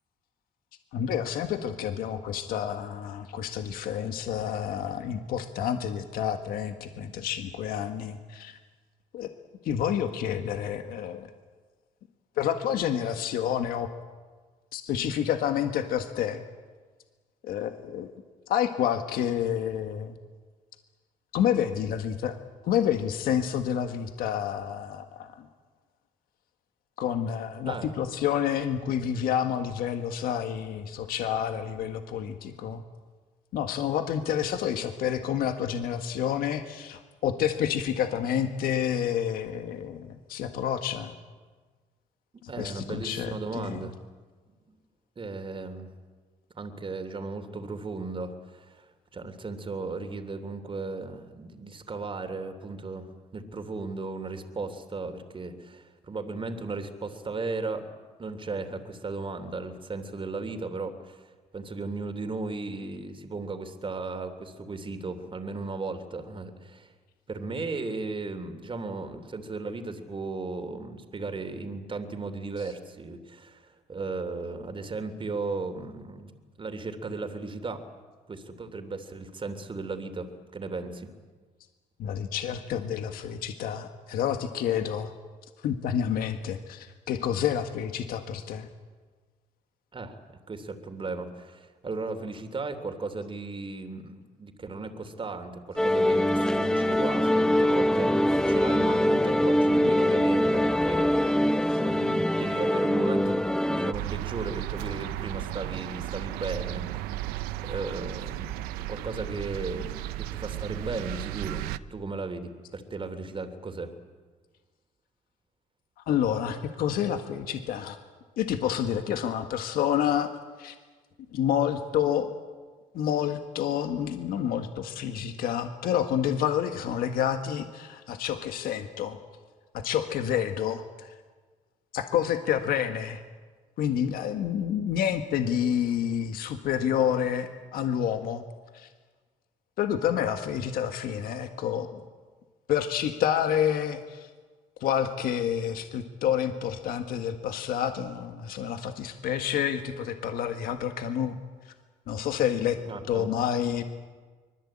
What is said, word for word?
Andrea, sempre perché abbiamo questa, questa differenza importante di età, trenta trentacinque anni, eh, ti voglio chiedere, eh, per la tua generazione o specificatamente per te, eh, hai qualche... come vedi la vita? Come vedi il senso della vita con eh, la Ah, situazione in cui viviamo a livello, sai, sociale, a livello politico? No, sono proprio interessato di sapere come la tua generazione o te specificatamente eh, si approccia a è una questi bellissima domanda, concetti. e anche diciamo molto profonda, cioè nel senso richiede comunque di, di scavare appunto nel profondo una risposta, perché probabilmente una risposta vera non c'è a questa domanda, il senso della vita, però penso che ognuno di noi si ponga questa- questo quesito almeno una volta. Per me, diciamo, il senso della vita si può spiegare in tanti modi diversi. Eh, ad esempio, la ricerca della felicità, questo potrebbe essere il senso della vita, che ne pensi? La ricerca della felicità. E allora ti chiedo spontaneamente che cos'è la felicità per te? Eh, questo è il problema. Allora, la felicità è qualcosa di, di- che non è costante, è qualcosa che, che sfugge quasi. Tante volte ce l'hai, ma non ti accorgi nemmeno di averla, perché devi avere un momento di uno peggiore per capire che prima stavi, stavi bene. Eh, è qualcosa che, che ti fa stare bene, di sicuro. Tu come la vedi? Per te la felicità che cos'è? Allora, che cos'è la felicità? Io ti posso dire che io sono una persona molto, molto, non molto fisica, però con dei valori che sono legati a ciò che sento, a ciò che vedo, a cose terrene. Quindi eh, niente di superiore all'uomo. Per cui per me la felicità alla fine, ecco, per citare qualche scrittore importante del passato, adesso nella fattispecie io ti potrei parlare di Albert Camus, non so se hai letto Ah, mai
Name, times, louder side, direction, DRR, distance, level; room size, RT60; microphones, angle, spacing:
voice 1, 0.9-8.6 9.1-9.3 9.6-11.3 12.4-13.9 14.7-16.4 17.4-18.1 18.5-20.1 21.3-22.4 22.6-25.5 27.0-32.8 33.5-41.1 42.6-43.8 82.0-85.1 85.6-88.7 101.7-101.8 116.1-118.0 118.4-120.3 120.6-120.8 121.3-122.3 122.9-129.2 129.7-131.1 131.9-133.2 133.8-138.4 138.7-138.9 139.8-142.0 142.7-144.3 144.8-151.4 152.1-152.8 153.1-153.8, left 9 dB, 75° left, 7 dB, 1.7 m, -29 dB
voice 2, 42.5-43.9 45.2-45.9 46.5-57.8 58.2-66.9 67.3-77.8 78.3-81.1 89.9-90.2 90.5-113.9 152.8-153.3, right 3 dB, 35° right, 7 dB, 3.2 m, -36 dB
sound 1, 95.8-103.9, left 1 dB, 5° left, 1.1 m, -23 dB
sound 2, 103.9-111.8, right 15 dB, 90° right, 0.8 m, -34 dB
24.5 x 21.0 x 8.8 m, 1.4 s
supercardioid pair, 70°, 15 cm